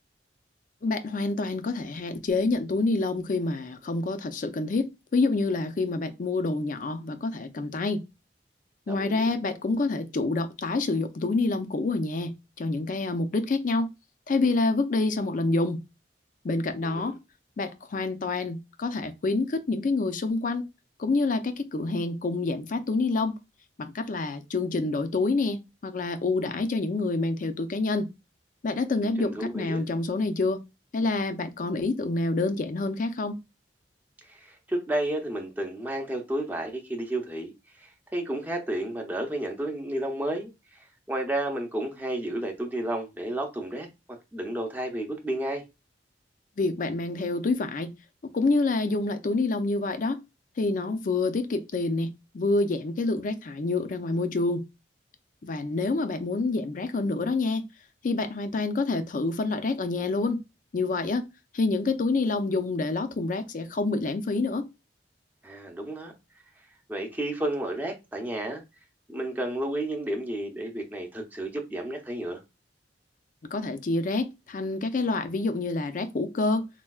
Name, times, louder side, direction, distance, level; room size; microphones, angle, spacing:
voice 1, 0.8-8.0 8.9-13.9 14.3-15.8 16.4-17.2 17.6-20.7 21.0-23.4 23.8-28.1 28.6-30.6 30.9-33.4 46.6-47.9 48.2-50.2 50.6-54.7 55.4-57.7 58.0-60.4 60.7-61.3 61.5-64.7 73.5-76.7, left 3 dB, 45° left, 0.4 m, -27 dB
voice 2, 8.9-9.3 16.8-17.1 29.2-29.8 34.2-43.9 44.3-45.6 65.4-66.1 66.9-68.6 69.1-72.4, right 1 dB, 10° right, 0.6 m, -32 dB
4.3 x 2.2 x 2.3 m
head